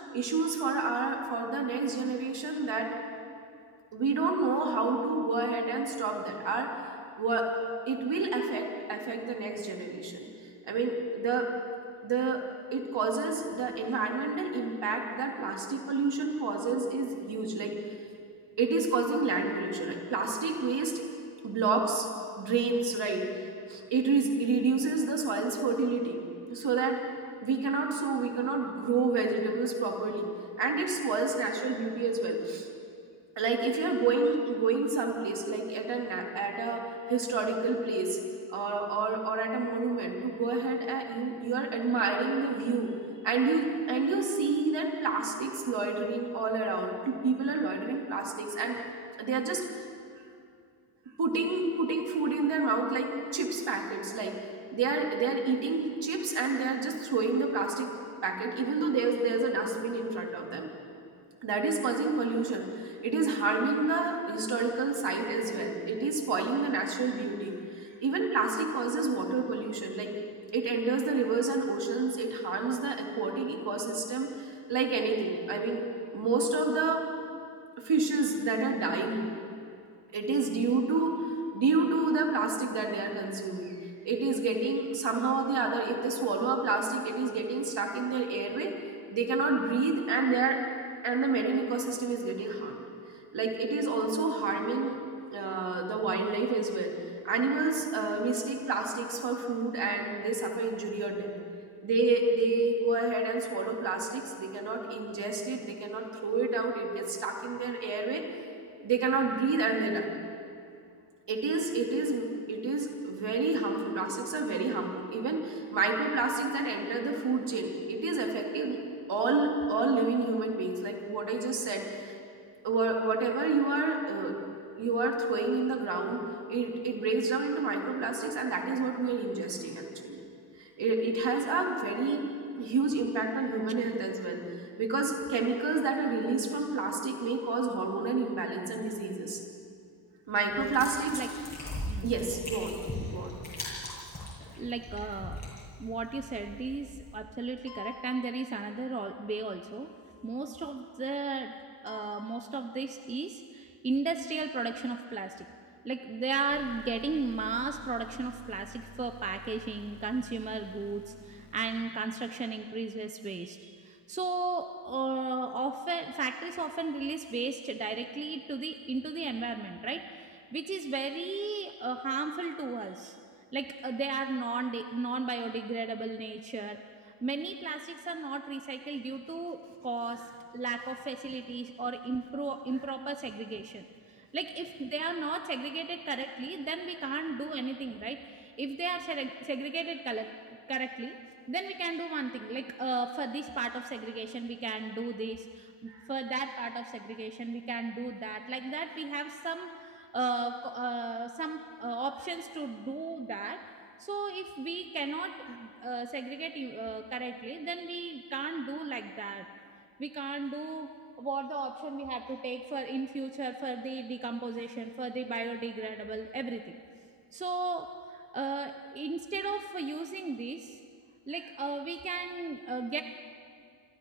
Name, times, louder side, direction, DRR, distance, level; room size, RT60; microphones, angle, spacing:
voice 1, 0.1-2.9 3.9-6.7 7.2-7.5 7.9-10.3 10.7-11.5 12.0-12.4 12.7-17.7 18.6-21.0 21.4-22.1 22.4-23.2 23.7-26.2 26.5-27.0 27.4-30.3 30.6-32.7 33.4-36.8 37.1-38.2 38.5-42.9 43.2-48.8 49.2-49.6 51.2-54.3 54.7-57.9 58.2-60.7 61.4-70.1 70.5-75.8 76.1-77.0 77.8-79.2 80.1-88.7 89.1-90.6 91.0-92.8 93.3-95.0 95.3-96.9 97.2-101.3 101.8-108.2 108.8-110.1 111.3-118.8 119.1-122.2 122.6-124.4 124.8-126.2 126.5-130.2 130.6-132.3 132.6-139.4 140.3-141.2 142.0-142.7 143.1-143.3 180.1-180.2 185.0-185.1 195.9-196.1 221.3-221.5, right 4 dB, 60° right, 1 dB, 3.2 m, -29 dB
sound 1, 140.5-147.2, left 1 dB, 20° left, 7.6 m, -40 dB
voice 2, 141.8-142.1 144.6-145.4 145.8-149.9 150.2-151.5 151.8-155.5 155.8-173.2 173.5-176.8 177.0-180.2 180.5-190.3 190.7-191.2 191.5-203.6 204.0-209.5 210.0-210.9 211.2-216.8 217.3-220.8 221.3-223.0, right 4 dB, 15° right, 7 dB, 0.7 m, -35 dB
sound 2, 147.7-151.0 151.9-152.3 156.5-161.8, left 3 dB, 55° left, 3.6 m, -51 dB
27.0 x 27.0 x 3.9 m, 2.3 s
cardioid pair, 135°, 48 cm